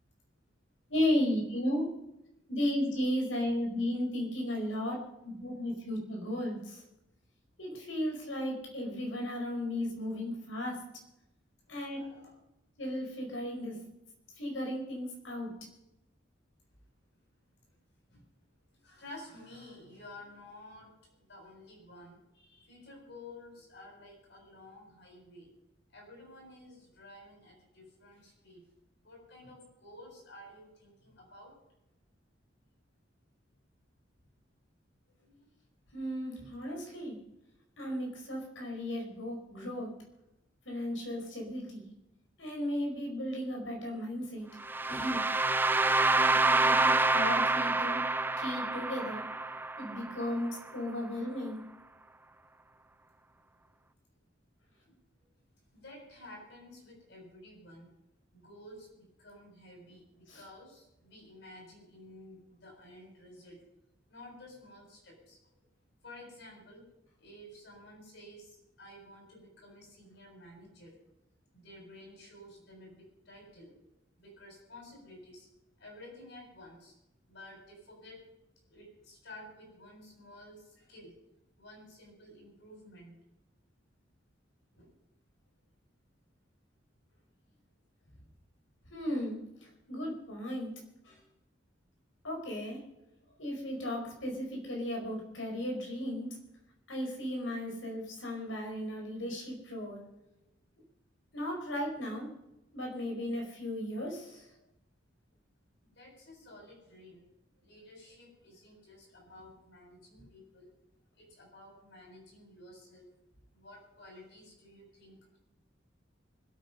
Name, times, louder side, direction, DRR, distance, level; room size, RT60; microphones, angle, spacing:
voice 1, 0.9-1.9 2.5-6.8 7.6-10.8 11.7-12.0 12.8-13.7 14.4-15.5 35.9-37.2 37.8-39.9 40.6-41.8 42.4-44.5 44.9-45.2 46.1-48.0 48.4-49.2 49.8-51.6 60.3-60.4 88.9-89.4 89.9-90.7 92.2-92.8 93.4-96.3 96.9-100.0 101.3-102.3 102.7-104.4, left 1 dB, 85° left, 0 dB, 5.0 m, -35 dB
voice 2, 11.7-12.3 18.1-18.2 18.8-20.9 21.3-25.5 25.9-28.6 29.0-31.5 35.1-35.5 54.9-55.0 55.7-57.9 58.3-63.6 64.1-65.4 66.0-66.9 67.2-70.9 71.5-73.7 74.2-75.5 75.8-76.9 77.3-78.2 78.7-81.1 81.6-83.1 84.7-84.9 88.7-88.8 105.8-107.2 107.6-110.7 111.2-113.1 113.5-115.4, left 1 dB, 65° left, -1 dB, 7.4 m, -52 dB
sound 1, 44.6-50.6, right 2 dB, 10° right, 0.5 m, -27 dB
25.0 x 8.8 x 5.5 m, 0.90 s
head